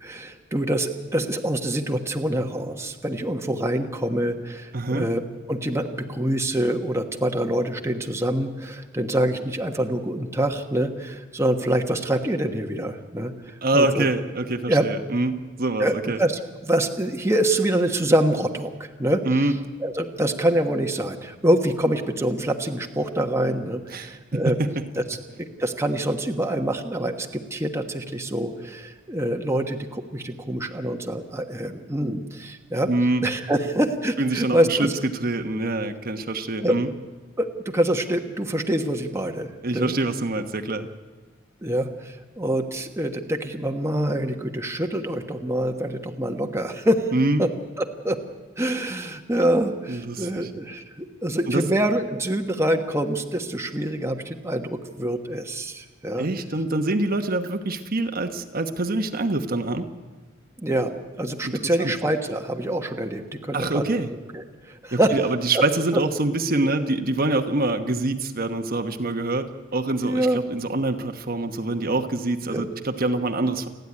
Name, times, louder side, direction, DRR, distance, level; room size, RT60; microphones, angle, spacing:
voice 1, 0.0-5.2 5.5-14.1 14.7-14.8 15.8-19.2 19.8-24.6 25.0-25.1 25.4-32.9 33.2-34.9 36.6-36.8 37.4-39.9 41.6-47.1 47.4-47.5 47.8-48.2 48.6-56.3 60.6-60.9 61.2-63.8 64.1-65.2 70.0-70.4 72.5-72.7, right 1 dB, 15° right, 3 dB, 1.2 m, -25 dB
voice 2, 4.7-5.1 13.6-16.2 19.2-19.5 23.9-24.8 32.9-33.2 34.2-36.9 39.6-40.9 47.1-47.5 49.9-50.5 51.5-51.6 56.2-59.8 61.4-61.9 63.5-64.1 64.9-69.5 69.7-73.7, right 2 dB, 45° right, 6 dB, 1.1 m, -25 dB
29.0 x 10.5 x 9.6 m, 1.4 s
head